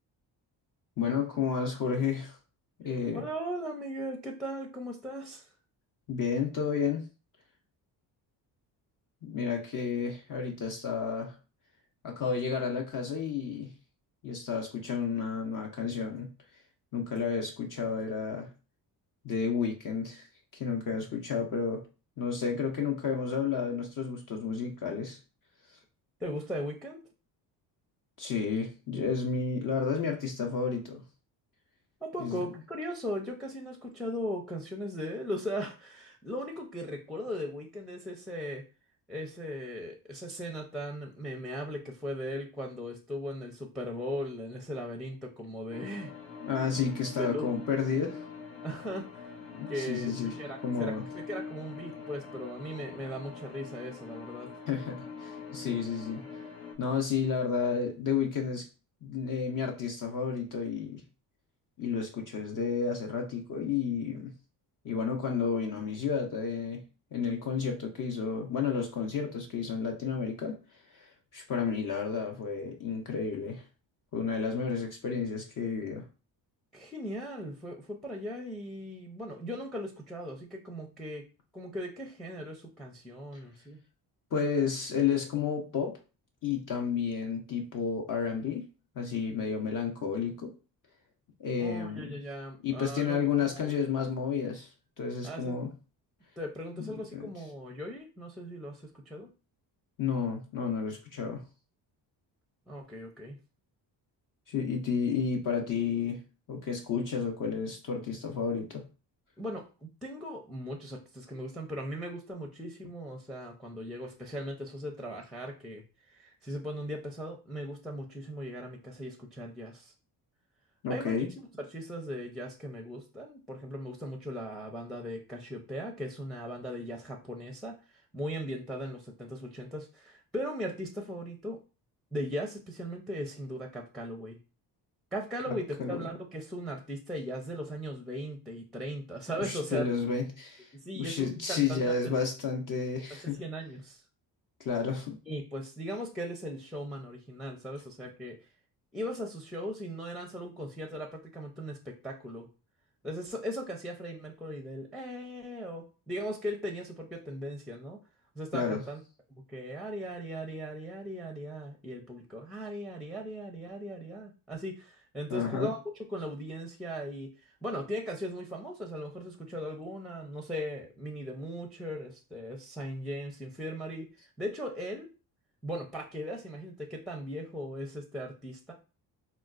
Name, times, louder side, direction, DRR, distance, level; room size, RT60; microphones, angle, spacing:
voice 1, 1.0-2.4 2.8-3.2 6.1-7.0 9.2-11.3 12.0-13.7 14.2-16.3 16.9-18.5 19.2-20.3 20.5-21.8 22.2-25.2 28.2-31.0 32.2-32.4 46.4-48.2 49.5-50.3 50.6-51.0 54.7-56.2 56.8-58.6 59.0-61.0 61.8-64.3 64.8-66.8 67.1-70.6 70.9-73.6 74.1-76.0 84.3-86.0 86.4-88.7 89.0-90.5 91.4-92.1 92.6-94.7 95.0-95.7 96.8-97.3 100.0-101.4 104.5-106.2 106.5-108.8 120.8-121.3 135.5-136.0 139.4-140.7 140.9-143.4 144.6-145.2 158.5-158.8 165.3-165.7, left 6 dB, 45° left, 2 dB, 0.6 m, -31 dB
voice 2, 3.1-5.5 26.2-27.0 32.0-38.6 39.1-46.1 47.2-47.5 48.6-49.3 49.7-54.5 76.7-81.2 81.5-83.8 91.6-93.7 95.2-95.6 96.4-99.3 102.7-103.4 109.4-119.9 120.9-121.2 121.6-131.6 132.1-134.4 135.1-139.9 140.7-142.1 143.1-144.0 145.3-148.5 148.9-152.5 153.0-158.0 158.4-159.0 159.5-165.8 166.1-175.1 175.6-178.7, equal, ahead, 2 dB, 0.5 m, -38 dB
sound 1, 45.7-56.8, left 5 dB, 70° left, 0.9 m, -44 dB
3.7 x 2.2 x 2.4 m, 0.34 s
cardioid pair, 90°, 43 cm